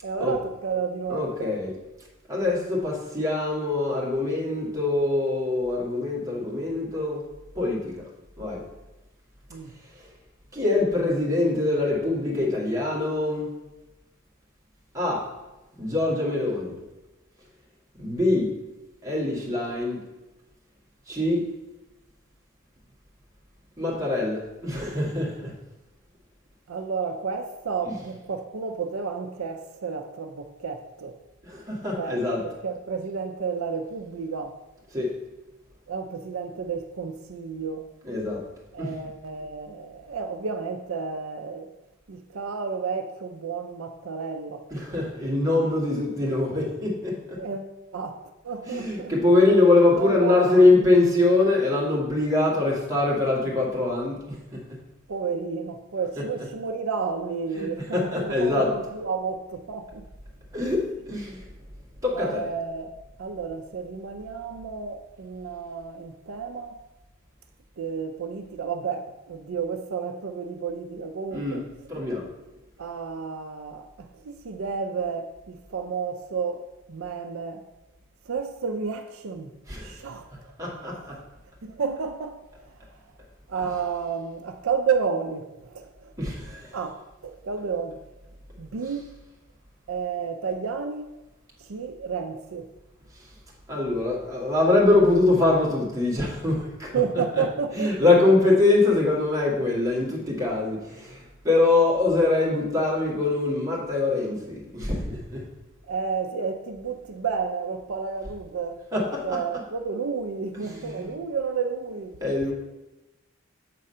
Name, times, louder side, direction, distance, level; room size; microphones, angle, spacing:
voice 1, 0.0-1.6 9.5-9.7 26.7-31.2 31.7-34.6 35.9-37.9 38.7-41.7 42.1-44.6 47.4-49.3 49.9-50.9 55.1-60.1 62.1-62.9 63.2-66.8 67.8-71.7 72.8-77.6 78.3-79.5 79.8-80.3 81.6-82.4 83.5-86.1 86.7-88.0 88.6-89.1 89.9-91.1 91.6-92.7 96.9-98.3 105.8-108.8 109.2-112.1, right 5 dB, 80° right, 0.5 m, -31 dB
voice 2, 1.1-1.7 2.3-7.2 7.5-7.9 8.4-8.6 10.5-13.5 14.9-15.3 15.8-16.7 18.0-18.5 19.0-20.0 21.1-21.4 23.8-25.5 27.8-27.9 31.4-32.5 34.9-35.1 38.0-38.5 38.8-39.0 44.7-47.4 48.6-54.4 56.2-56.5 57.5-58.8 60.5-61.4 62.0-62.4 71.3-71.6 71.9-72.3 79.7-80.0 80.6-81.2 83.5-83.7 86.2-86.7 93.7-105.4 108.9-109.4 110.6-111.1 112.2-112.5, left 2 dB, 15° right, 1.8 m, -23 dB
7.5 x 3.8 x 5.5 m
head